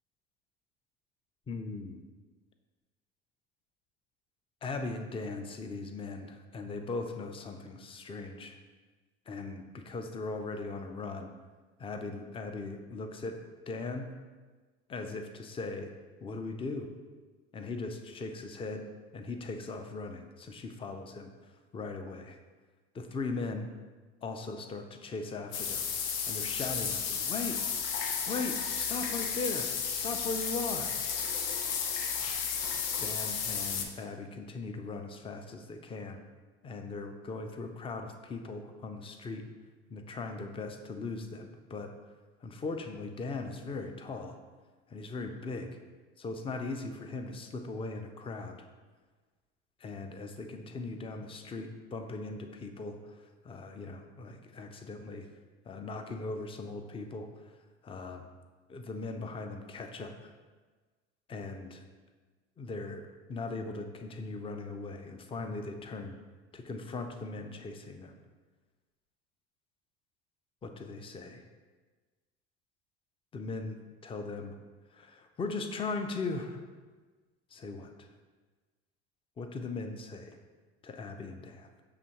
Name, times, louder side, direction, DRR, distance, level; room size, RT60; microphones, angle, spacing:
voice 1, 1.5-2.0 4.6-8.6 9.3-11.3 11.8-14.1 14.9-15.9 16.2-16.9 17.5-18.9 19.1-21.3 21.7-22.4 22.9-23.7 24.2-25.8 26.3-27.6 28.3-30.9 32.6-36.2 36.6-39.4 39.9-41.9 42.4-44.4 44.9-45.8 46.2-48.7 49.8-55.3 55.7-57.5 57.8-58.3 58.7-60.3 61.3-61.8 62.6-66.2 66.5-68.2 70.6-71.4 73.3-73.8 74.0-74.6 74.9-76.6 77.5-78.1 79.4-80.4 80.8-81.7, left 3 dB, 20° left, 6 dB, 0.4 m, -39 dB
sound 1, 25.5-33.8, left 6 dB, 65° left, 0.6 m, -33 dB
6.6 x 2.8 x 2.9 m, 1.4 s
hypercardioid pair, 80°, 31 cm